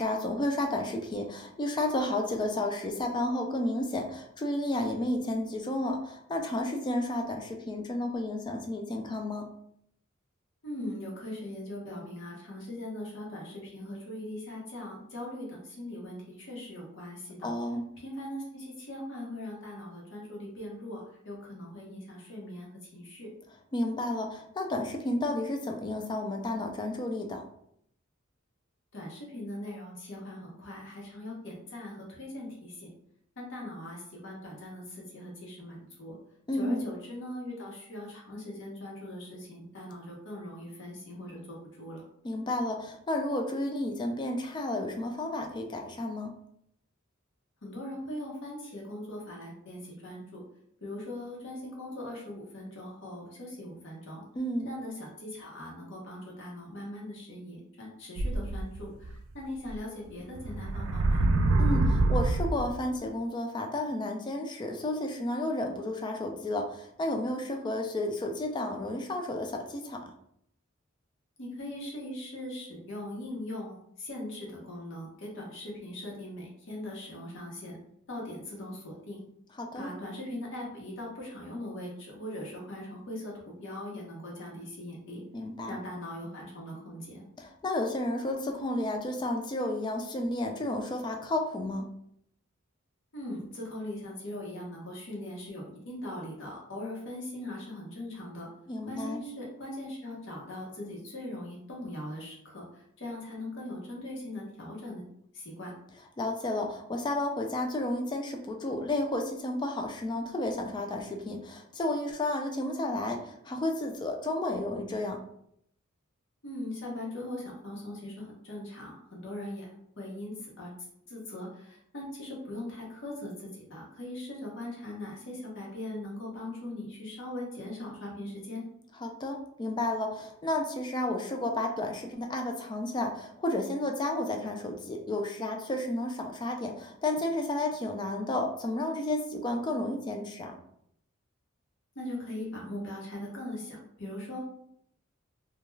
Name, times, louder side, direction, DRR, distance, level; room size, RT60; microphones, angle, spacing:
voice 1, 0.0-9.5 17.4-17.9 23.7-27.4 36.5-36.9 42.2-46.3 54.4-54.7 61.6-70.0 79.6-79.9 85.3-85.8 87.4-91.9 98.7-99.2 106.2-115.2 129.0-140.6, left 1 dB, 20° left, 3 dB, 0.3 m, -32 dB
voice 2, 10.6-17.5 18.0-23.3 28.9-32.9 33.4-36.2 36.5-42.0 47.6-50.4 50.8-54.2 54.6-61.3 71.4-77.8 78.1-79.2 79.7-85.2 85.6-87.2 93.1-98.5 98.9-105.0 105.3-105.7 116.4-120.7 121.1-128.6 141.9-144.4, left 1 dB, 65° left, -3 dB, 0.9 m, -40 dB
sound 1, 58.2-59.1 59.7-59.8 60.4-62.8, right 2 dB, 90° right, 0.3 m, -26 dB
2.3 x 2.2 x 3.1 m, 0.71 s
head